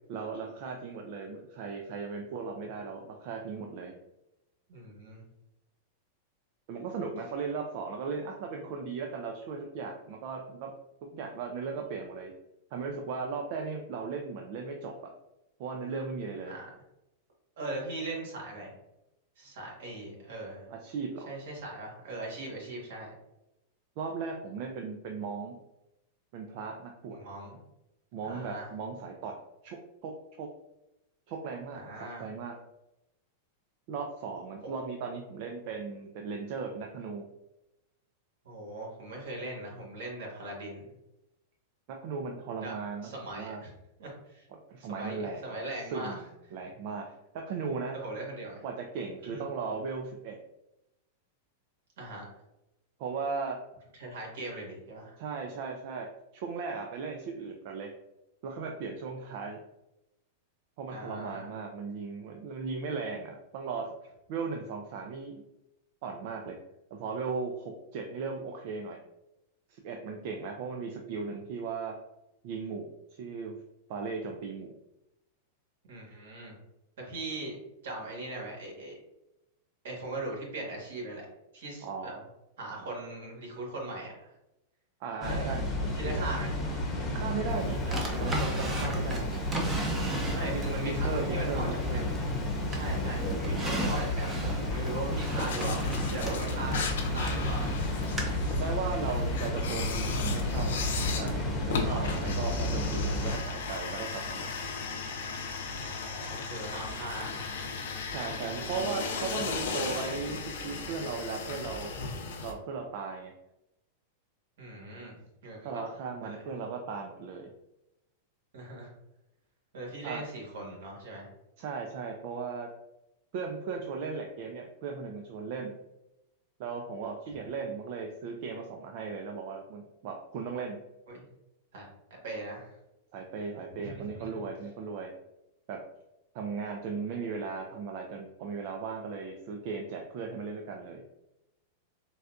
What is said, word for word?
เราเราฆ่าทิ้งหมดเลยใครใครยังเป็นพวกเราไม่ได้เราเราฆ่าทิ้งหมดเลยอืมแต่มันก็สนุกนะพอเล่นรอบสองแล้วก็เล่นอ่ะเราเป็นคนดีแล้วกันเราช่วยทุกอย่างมันก็รอบทุกอย่างก็ในเรื่องก็เปลี่ยนหมดเลยทำให้รู้สึกว่ารอบแรกนี่เราเล่นเหมือนเล่นไม่จบอ่ะเพราะว่าในเรื่องไม่มีอะไรเลยอ่าเออพี่เล่นสายอะไรสายเอเอออาชีพเหรอใช่ใช่สายป่ะเอออาชีพอาชีพใช่รอบแรกผมเล่นเป็นเป็นม้องเป็นพระนักบวชมองม้ออ่างแบบม้องสายต่อยชกชกชกชกแรงมาอ่กสะใจามากรอบสองมันรอบนี้ตอนนี้ผมเล่นเป็นเป็นเรนเจอร์เป็นนักธนู โอ้โหผมไม่เคยเล่นนะผมเล่นแต่พาลาดินนักธนูมันทรแบบมานนะสมัย ผมว่าส สมัยมัยนแหลกสมัยแรงสึ่งมากแรงมากนักธนูนะแต่ผมเล่นคนเดียวไง กว่าจะเก่งคือต้องรอเวลสิบเอ็ด อ่าฮะเพราะว่าท้ายๆเกมเลยดิใช่ปะใช่ใช่ใช่ช่วงแรกอะไปเล่นชื่ออื่นก่อนเลยแล้วค่อยมาเปลี่ยนช่วงท้ายเพราะมันอ่ทรมานมาากมันยิงมันมันยิงไม่แรงอะต้องรอเวลหนึ่งสองสามนี่อ่อนมากเลยแต่พอเวลหกเจ็ดนี่เริ่มโอเคหน่อยสิบเอ็ดมันเก่งแล้วเพราะมันมีสกิลหนึ่งที่ว่ายิงหมู่ชื่อบาเล่โจมตีหมู่ อืมแต่พี่จำไอ้นี่ได้ไหมไอ้ไอ้ไอ้โครงกระดูกที่เปลี่ยนอาชีพนี่แหละที่อ๋อแบบหาคนรีครูทคนใหม่อ่ะอ่าใช่ที่ได้ห้าไหมข้ามไม่ได้นี่ข้ามไม่ได้ไอ้มันมีครั้งเออที่มันถอดใช่ไหมใช่ใช่ถอดแบบไม่รู้ว่าพี่ผ่านหรือเปล่าแต่ว่าไม่ผ่านผ่านหรือเปล่าแม้ว่าเราเราจะโจมตีมันไม่เข้าแต่เราก็พอโจมตีมันก็หายไปแล้วกลับมาคือเอาผ่านใช่ใช่เพราะว่าเพราะว่าหนูโชว์ไว้เพื่อนเราเวลาเพื่อนเราเราเพื่อนเราตายไงอืมเออถ้าเราฆ่ามันั่นแหละ นเพื่อนเราก็ตายหมดเลย เออพี่เล่นสี่อ่าคนเนาะใช่ไหมใช่ใช่เพราะว่าเพื่อนเพื่อนชวนเล่นแหละเกมเนี่ยเพื่อนคนหนึ่งมันชวนเล่นแล้วผมว่าขี้เกียจเล่นมันก็เลยซื้อเกมมาส่งมาให้เลยแล้วบอกว่ามึงบอกคุณต้องเล่นอุ้ยอ่ะไอเปนะ สายเปย์สายเปย์คนนี้เขารวยคนนี้เขารวยแบบทำงานจนไม่มีเวลาทำอะไรจนพอมีเวลาว่างก็เลยซื้อเกมแจกเพื่อนให้มาเล่นด้วยกันเลย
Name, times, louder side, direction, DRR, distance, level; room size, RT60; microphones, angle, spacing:
voice 1, 0.1-3.9 6.7-10.7 11.0-12.3 12.7-15.1 15.6-16.5 20.7-21.3 24.0-25.5 26.3-27.2 28.1-29.3 29.6-30.1 30.4-30.5 31.3-32.5 33.9-37.2 42.0-43.6 44.7-47.1 47.3-47.9 48.6-50.4 53.0-53.6 55.2-56.1 56.3-57.9 58.4-59.6 60.8-63.9 64.3-65.5 66.0-66.6 66.9-69.0 69.7-72.0 72.4-73.6 73.9-74.7 81.8-82.2 85.0-86.4 87.1-87.8 88.2-89.3 90.5-92.1 98.5-100.8 101.2-104.5 108.1-111.9 112.4-113.3 115.6-117.5 120.0-120.2 121.6-122.7 123.3-125.7 126.6-130.8 133.1-135.1 135.7-135.8 136.3-141.0, right 5 dB, 55° right, 2 dB, 0.4 m, -37 dB
voice 2, 4.7-5.2 16.5-16.7 17.6-18.7 19.4-20.7 21.2-23.1 27.1-27.6 28.2-28.7 31.7-32.3 34.6-34.7 38.4-40.9 42.6-42.7 43.0-43.7 44.0-44.5 44.9-46.1 47.9-48.6 49.2-49.4 52.0-52.2 54.0-55.2 60.9-61.5 75.9-76.5 77.0-77.6 77.8-78.9 79.8-81.2 81.5-82.1 82.6-84.3 85.2-85.5 85.9-86.6 87.8-88.4 90.3-92.1 92.7-95.8 96.1-96.8 97.1-97.7 101.8-102.2 105.8-107.6 114.6-115.9 116.2-116.4 118.5-118.9 119.7-121.3 131.1-131.3 131.7-131.9 132.2-132.7 133.8-134.4, right 2 dB, 75° right, -2 dB, 1.5 m, -39 dB
Water, 85.2-103.4, left 1 dB, 15° left, 0.9 m, -31 dB
Drawer open or close, 87.9-90.8 91.3-92.4 92.7-97.4 98.2-98.3, right 2 dB, 15° right, 0.7 m, -36 dB
sound 1, 95.4-112.5, left 4 dB, 80° left, 0.6 m, -37 dB
3.9 x 2.2 x 2.4 m, 0.90 s
supercardioid pair, 140°, 0 cm